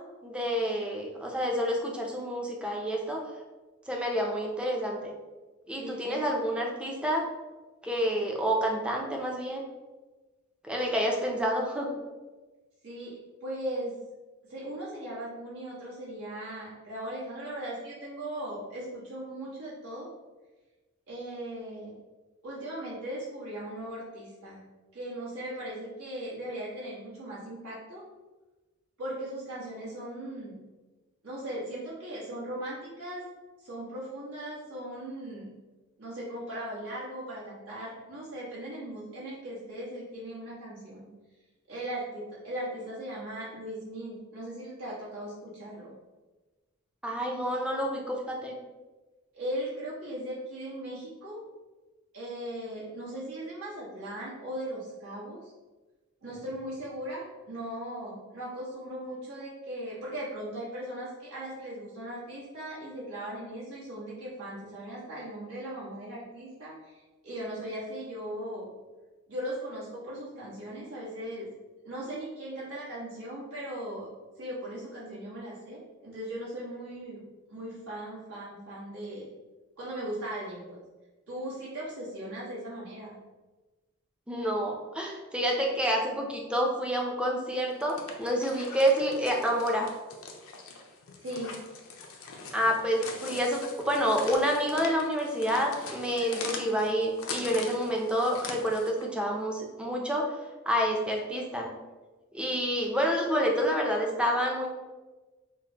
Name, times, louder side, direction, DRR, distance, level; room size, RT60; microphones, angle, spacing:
voice 1, 0.2-3.2 3.9-5.1 5.7-7.2 7.8-9.6 10.6-12.0 47.0-48.6 84.3-89.9 92.5-100.2 100.7-101.7 102.3-104.7, equal, 5° right, 0 dB, 0.5 m, -28 dB
voice 2, 5.8-6.2 12.8-13.9 14.5-20.1 21.1-21.9 22.4-24.6 24.9-28.0 29.0-30.6 31.2-33.2 33.6-35.5 36.0-41.1 41.7-45.9 49.3-51.4 52.1-55.4 56.2-68.7 69.3-71.5 71.8-74.1 74.4-77.2 77.5-79.2 79.8-80.8 81.3-83.2 91.2-91.5, right 1 dB, 80° right, -8 dB, 1.3 m, -38 dB
sound 1, 87.7-99.0, left 4 dB, 70° left, 0.5 m, -42 dB
5.1 x 2.1 x 2.8 m, 1.2 s
head